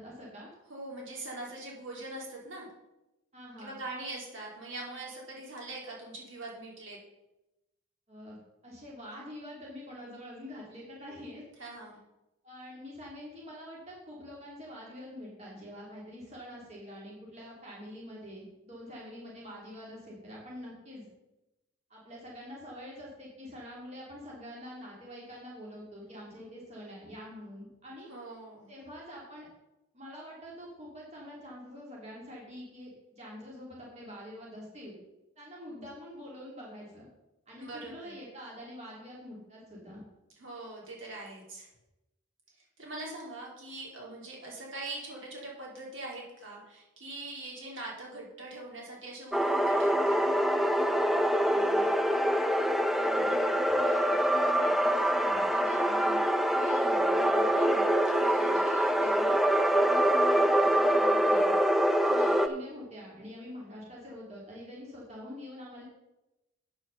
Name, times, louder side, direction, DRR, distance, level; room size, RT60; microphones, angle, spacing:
voice 1, 0.0-0.5 3.3-3.8 8.1-8.4 8.6-11.5 11.7-11.8 12.4-21.1 21.9-28.1 28.7-29.5 29.9-34.9 35.4-37.1 37.5-40.0 51.5-51.9 52.9-56.2 56.5-57.8 58.3-59.3 59.6-61.5 62.0-65.8, left 1 dB, 35° right, -5 dB, 2.7 m, -45 dB
voice 2, 0.7-2.7 3.6-7.0 11.6-12.0 28.1-28.7 37.6-38.2 40.4-41.7 42.8-50.2 58.1-58.6, right 2 dB, 70° right, -3 dB, 3.4 m, -42 dB
sound 1, 49.3-62.5, equal, ahead, 0.4 m, -25 dB
8.6 x 6.4 x 6.8 m, 0.96 s
head